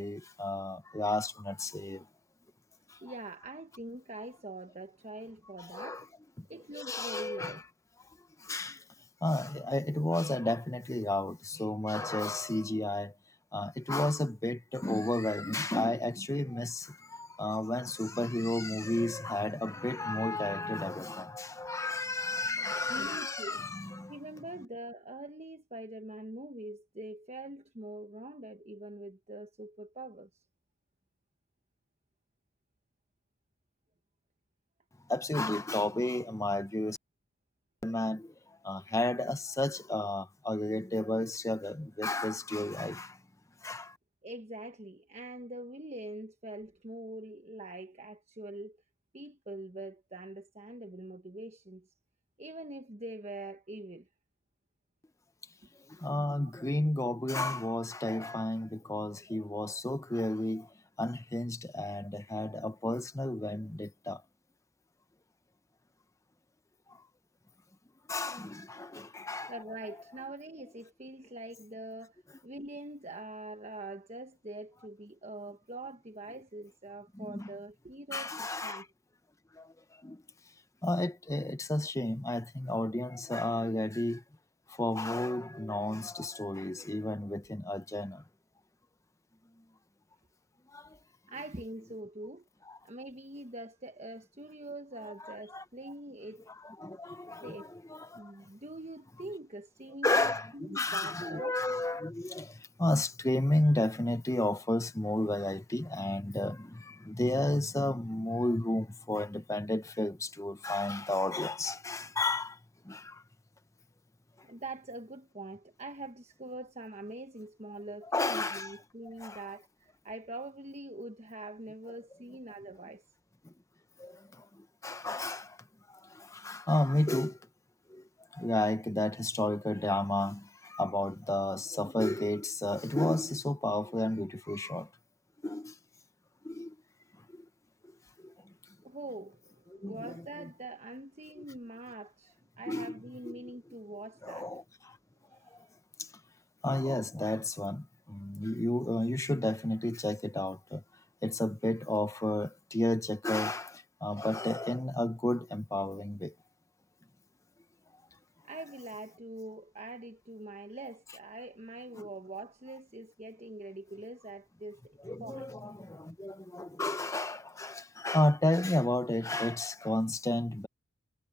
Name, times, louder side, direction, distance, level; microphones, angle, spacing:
voice 1, 0.0-2.1 2.9-3.0 5.6-6.0 6.4-6.5 6.7-7.6 8.4-8.8 9.2-13.1 13.5-24.1 35.1-37.0 37.8-38.3 38.6-43.2 43.6-44.0 55.9-60.7 61.0-64.2 66.9-67.0 68.1-69.5 77.1-77.5 78.1-78.8 79.5-80.2 80.8-84.2 84.7-88.2 90.7-91.0 92.7-92.8 95.2-95.6 96.5-98.3 100.0-112.6 112.8-113.2 118.1-118.8 119.2-119.4 123.4-123.5 124.0-125.6 125.9-127.4 127.9-128.0 128.3-134.9 135.4-135.8 136.4-136.8 137.3-137.5 138.2-138.5 139.7-140.1 142.7-142.9 144.2-145.0 145.5-145.6 146.0-146.1 146.6-150.8 151.2-156.3 165.0-170.7, left 1 dB, 15° left, 0.6 m, -32 dB
voice 2, 3.0-6.1 6.5-7.6 22.9-23.6 24.1-30.4 44.2-48.8 49.1-51.9 52.4-54.1 56.4-56.5 69.5-78.9 91.3-92.4 92.8-96.5 97.4-97.7 98.1-101.6 114.4-123.1 138.8-144.6 145.3-145.6 158.4-165.5, right 2 dB, 30° right, 1.2 m, -44 dB
head